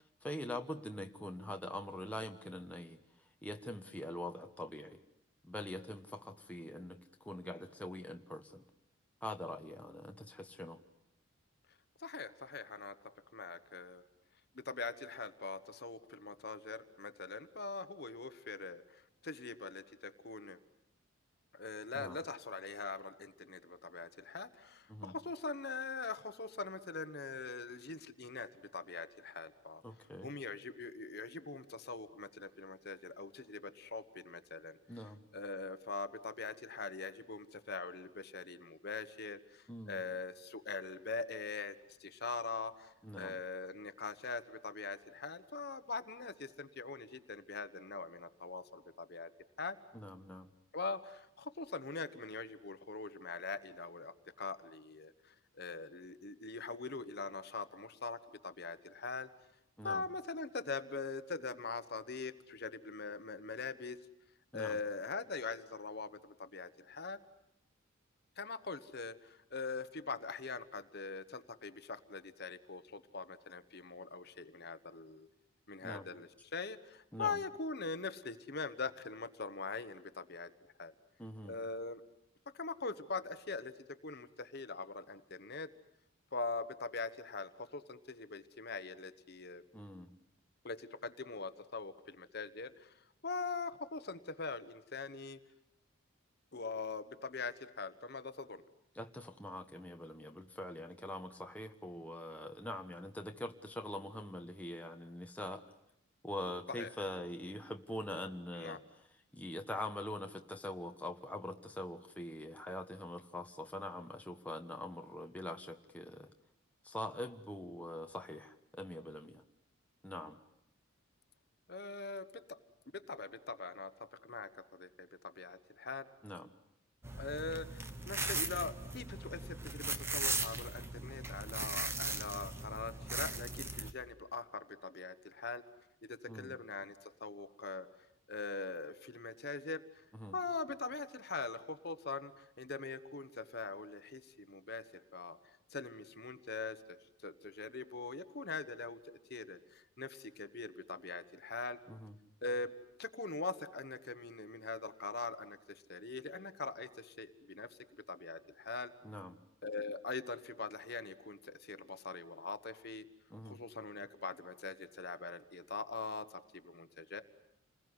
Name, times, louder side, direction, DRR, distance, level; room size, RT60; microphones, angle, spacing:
voice 1, 0.2-3.0 3.4-5.0 5.4-8.6 9.2-10.8 21.9-22.2 24.9-25.1 29.8-30.3 34.9-35.2 39.7-40.0 43.0-43.4 49.9-50.5 59.8-60.0 64.5-64.8 75.8-76.1 77.1-77.4 81.2-81.5 89.7-90.1 98.9-105.6 106.2-108.8 109.3-116.3 116.8-119.4 120.0-120.4 126.2-126.5 136.3-136.5 140.1-140.4 151.9-152.1 159.0-159.4 163.3-163.6, left 1 dB, 5° left, 4 dB, 1.2 m, -44 dB
voice 2, 12.0-13.0 13.3-14.0 14.5-20.6 21.5-29.8 30.2-49.3 49.6-49.8 50.7-59.3 59.8-64.0 64.5-67.2 68.4-75.3 75.7-80.5 80.8-80.9 81.4-82.0 82.5-85.7 86.3-89.6 90.6-92.9 93.2-95.4 96.5-98.6 106.7-106.9 108.5-108.8 121.7-122.6 122.9-123.9 124.2-126.1 127.2-135.6 136.0-137.9 138.3-140.0 140.3-151.8 152.4-152.7 153.0-157.8 158.1-158.9 159.6-163.1 163.4-167.2, left 4 dB, 50° left, 11 dB, 1.2 m, -42 dB
sound 1, 127.0-133.9, right 2 dB, 10° right, 1.2 m, -39 dB
28.5 x 20.5 x 9.7 m, 0.81 s
head